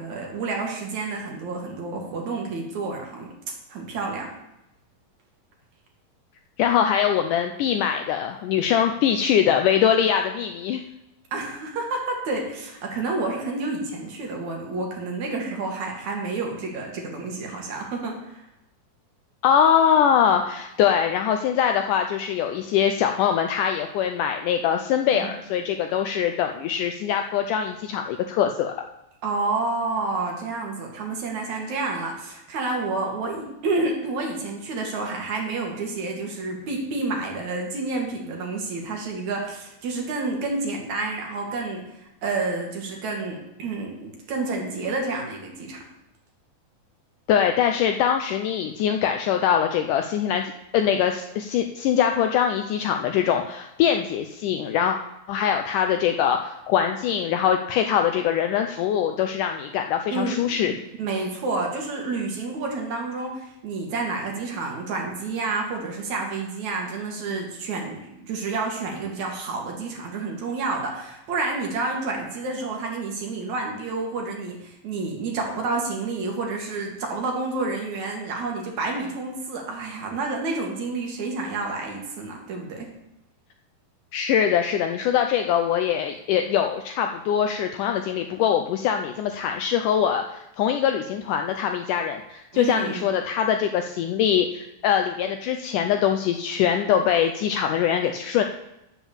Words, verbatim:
呃无聊时间的很多很多活动可以做，然后很漂亮。然后还有我们必买的女生必去的维多利亚的秘密。对，呃，可能我是很久以前去的，我我可能那个时候还还没有这个这个东西，好像。哦，对，然后现在的话，就是有一些小朋友们他也会买那个森贝尔，所以这个都是等于是新加坡樟宜机场的一个特色了。哦，这样子，他们现在像这样了，看来我我我以前去的时候还还没有这些就是必必买的纪念品的东西，它是一个就是更更简单，然后更呃就是更嗯更整洁的这样的一个机场。对，但是当时你已经感受到了这个新西兰呃那个新新加坡樟宜机场的这种便捷性，然后还有它的这个环境，然后配套的这个人文服务，都是让你感到非常舒适。嗯，没错，就是旅行过程当中，你在哪个机场转机呀，或者是下飞机呀，真的是选就是要选一个比较好的机场是很重要的。不然你知道你转机的时候，他给你行李乱丢，或者你你你找不到行李，或者是找不到工作人员，然后你就百米冲刺，哎呀，那个那种经历谁想要来一次呢？对不对？是的，是的，你说到这个，我也也有差不多是同样的经历，不过我不像你这么惨，是和我同一个旅行团的他们一家人，就像你说的，他的这个行李呃里面的之前的东西全都被机场的人员给顺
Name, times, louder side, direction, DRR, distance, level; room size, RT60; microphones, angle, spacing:
voice 1, 0.0-3.3 3.7-4.3 11.3-18.5 25.1-25.3 29.2-41.9 42.2-45.8 60.1-82.9 92.5-93.1, right 3 dB, 60° right, 0 dB, 2.8 m, -29 dB
voice 2, 6.6-10.8 19.4-28.7 47.3-55.0 55.3-60.7 84.1-98.4, left 9 dB, 80° left, 5 dB, 1.9 m, -23 dB
9.2 x 7.2 x 7.1 m, 0.87 s
omnidirectional pair, 4.2 m